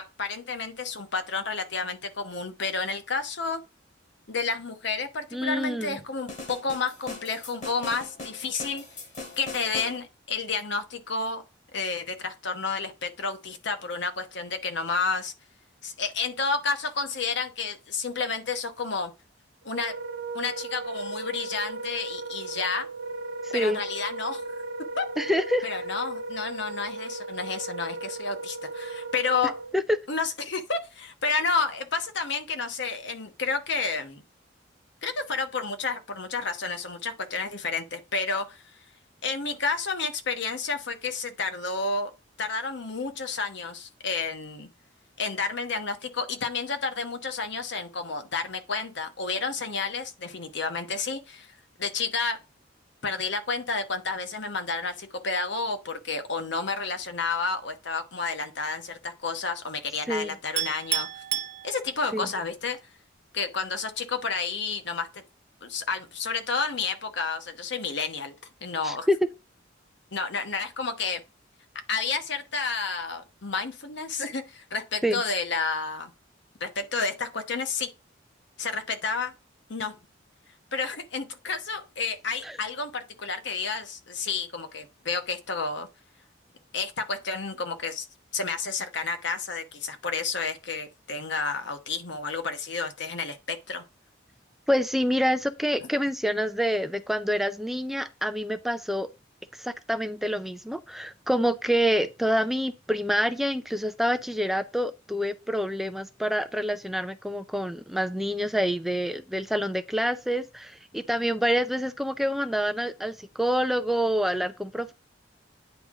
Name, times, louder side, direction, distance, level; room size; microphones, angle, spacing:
voice 1, 0.0-3.6 4.3-8.8 9.4-11.4 11.7-15.3 15.8-19.1 19.6-19.9 20.3-22.9 23.5-24.4 25.0-25.1 25.6-29.5 30.1-34.2 35.0-38.6 39.2-42.1 42.4-44.7 45.2-51.5 51.8-52.4 53.0-61.1 61.6-62.8 63.3-65.2 65.6-68.3 68.6-69.1 70.1-71.2 71.9-76.1 76.6-77.9 78.6-79.3 79.7-80.0 80.7-85.9 86.7-88.1 88.3-93.8, left 4 dB, 65° left, 1.1 m, -30 dB
voice 2, 5.3-5.9 23.4-23.8 25.2-25.7 29.7-29.8 60.1-60.3 62.1-62.3 68.8-69.2 75.0-75.2 82.4-82.6 94.7-99.1 99.5-114.9, equal, ahead, 0.4 m, -27 dB
sound 1, 6.3-10.0, left 3 dB, 40° left, 2.3 m, -40 dB
Wind instrument woodwind instrument, 19.6-29.7, right 3 dB, 90° right, 0.9 m, -36 dB
Chink clink, 60.6-62.2, right 12 dB, 60° right, 0.9 m, -31 dB
9.2 x 3.7 x 3.7 m
head